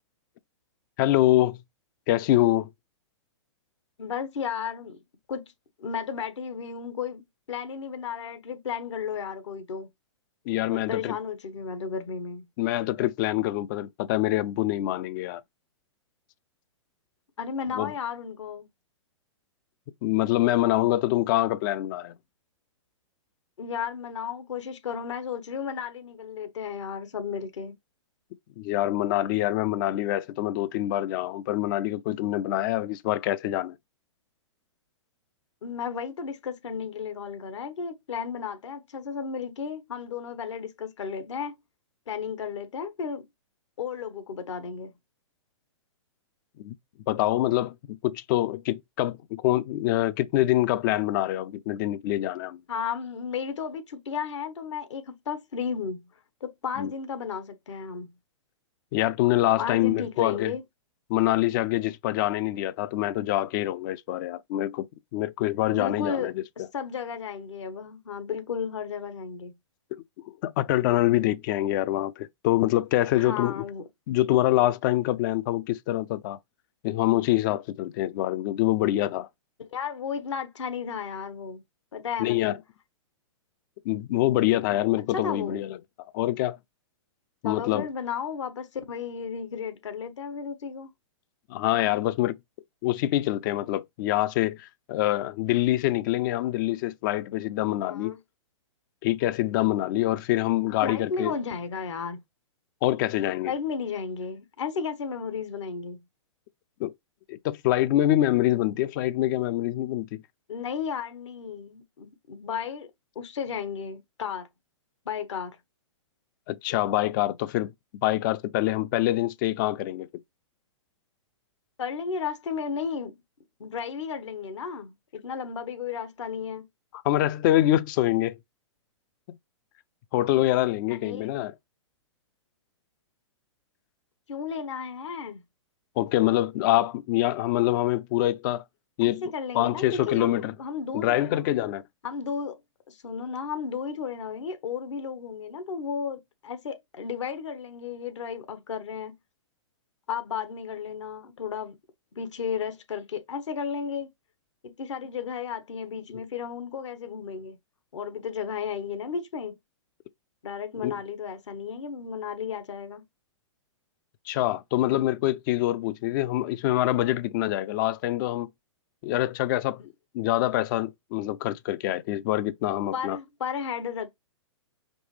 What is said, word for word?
Hello. कैसी हो? बस यार, कुछ मैं तो बैठी हुई हूँ। कोई प्लान ही नहीं बना रहा है। ट्रिप प्लान कर लो यार कोई तो। यार बहुत मैं तो ट्रिप परेशान हो चुकी हूँ मैं तो गर्मी में। मैं तो ट्रिप प्लान करूँ, पता पता है मेरे अब्बू नहीं मानेंगे यार। अरे मनाओ वो यार उनको। मतलब मैं मनाऊंगा तो तुम कहाँ का प्लान बना रहे हो? यार मनाओ, कोशिश करो। मैं सोच रही हूँ मनाली निकल लेते हैं यार सब मिलके। यार मनाली, यार मैं मनाली वैसे तो मैं दो तीन बार जाऊँ हूँ, पर मनाली का कोई तुमने बनाया है इस बार कैसे जाना है? मैं वही तो डिस्कस करने के लिए कॉल करा है कि एक प्लान बनाते हैं अच्छा सा सब मिलके। हम दोनों पहले डिस्कस कर लेते हैं, प्लानिंग कर लेते हैं, फिर और लोगों को बता देंगे। बताओ मतलब कुछ तो कि, कब कौन अ, कितने दिन का प्लान बना रहे हो? कितने दिन के लिए जाना है हम? हाँ, मेरी तो अभी छुट्टियां हैं तो मैं एक हफ्ता फ्री हूँ। तो पांच दिन का बना सकते हैं हम। यार तुमने लास्ट पांच टाइम दिन मेरे ठीक को आगे रहेंगे। मनाली से आगे जिस पर जाने नहीं दिया था, तो मैं तो जाके ही रहूंगा इस बार यार। मेरे को मेरे को इस बार जाना ही बिल्कुल, जाना है जिस पे। सब जगह जाएंगे अब। हाँ बिल्कुल, हर जगह जाएंगे। अटल टनल भी देख के आएंगे यार वहां पे। तो मतलब कैसे, जो तुम हाँ वो- जो तुम्हारा लास्ट टाइम का प्लान था वो किस तरह का था? हम उसी हिसाब से चलते हैं इस बार, क्योंकि वो बढ़िया था। यार वो इतना अच्छा नहीं था यार वो। पता है नहीं यार, मतलब। वो बढ़िया था यार, मेरे को अच्छा तो था वही वो। बढ़िया लगता था और क्या। चलो फिर मतलब बनाओ, वापस से वही रिक्रिएट कर लेते हैं फिर उसी को। हाँ यार, बस मेरे उसी पे ही चलते हैं। मतलब यहाँ से अ, दिल्ली से निकलेंगे हम, दिल्ली से फ्लाइट पे सीधा मनाली। हाँ। ठीक है, सीधा मनाली और फिर हम गाड़ी फ्लाइट में करके। कौन जाएगा यार? और कैसे जाएंगे? फ्लाइट में नहीं जाएंगे। ऐसे कैसे मेमोरीज बनाएंगे? तो, तो फ्लाइट में भी मेमोरीज बनती है, फ्लाइट में क्या मेमोरीज नहीं बनती? नहीं यार नहीं, बाय उससे जाएंगे। Car, by car. अच्छा, बाई कार तो फिर बाई कार से पहले हम पहले दिन स्टे कहाँ करेंगे फिर? कर लेंगे रास्ते में, नहीं ड्राइव ही कर लेंगे ना। इतना लंबा भी कोई रास्ता नहीं है। हम रास्ते में क्यों सोएंगे? होटल वगैरह लेंगे कहीं पे अरे ना। क्यों लेना है? ओके, मतलब आप या हम मतलब हमें पूरा इतना ये ऐसे कर लेंगे पाँच ना, छः सौ क्योंकि हम किलोमीटर हम दो ही ड्राइव हैं। करके जाना है? हम दो। सुनो ना, हम दो ही थोड़े ना होंगे, और भी लोग होंगे ना, तो वो ऐसे डिवाइड कर लेंगे। ये ड्राइव अब कर रहे हैं, आप बाद में कर लेना। थोड़ा पीछे रेस्ट करके ऐसे कर लेंगे। इतनी सारी जगहें आती हैं बीच में, फिर हम उनको कैसे घूमेंगे? और भी तो जगहें आएंगी ना बीच में। डायरेक्ट मनाली तो ऐसा नहीं है कि मनाली आ जाएगा। अच्छा, तो मतलब मेरे को एक चीज़ और पूछनी थी, हम इसमें हमारा बजट कितना जाएगा? लास्ट टाइम तो हम यार अच्छा कैसा ज़्यादा पैसा मतलब खर्च करके आए थे, इस बार कितना हम पर अपना? पर हेड रख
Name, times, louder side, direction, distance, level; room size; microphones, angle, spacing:
voice 1, 1.0-1.6 2.1-2.7 10.5-11.2 12.6-15.4 17.7-17.9 20.0-22.2 28.6-33.8 46.6-46.8 47.1-52.6 56.8-56.9 58.9-60.5 61.1-64.9 65.1-66.4 69.9-70.0 70.4-73.6 74.1-76.4 76.8-79.3 82.2-82.6 83.9-85.8 86.1-86.6 87.4-87.9 91.5-92.4 92.8-98.1 99.0-101.3 102.8-103.5 106.8-106.9 107.3-110.2 116.5-117.7 118.0-120.1 127.0-128.4 129.3-129.4 130.1-131.5 136.0-138.6 139.0-139.2 139.5-140.5 140.9-141.8 156.1-156.2 160.8-161.0 164.3-168.5 169.0-169.8 170.1-173.2, left 15 dB, 40° left, 0.5 m, -25 dB
voice 2, 4.0-5.0 5.3-5.5 5.8-9.9 10.7-12.5 17.4-18.7 23.6-27.7 35.6-41.6 42.1-43.2 43.8-44.9 52.7-56.1 56.4-58.1 59.6-60.6 65.7-69.5 73.1-73.8 79.6-81.6 81.9-82.6 85.0-85.6 87.4-90.9 97.8-98.2 100.8-102.2 103.4-106.0 110.5-112.9 113.1-114.5 115.0-115.6 121.8-123.2 123.6-126.6 130.9-131.3 134.3-135.4 139.0-141.5 142.0-142.6 142.9-149.1 150.1-151.7 152.2-154.1 154.6-157.6 157.9-159.5 160.4-163.0 172.9-174.1, left 6 dB, 70° left, 1.2 m, -33 dB
5.3 x 3.3 x 3.1 m
hypercardioid pair, 125°, 16 cm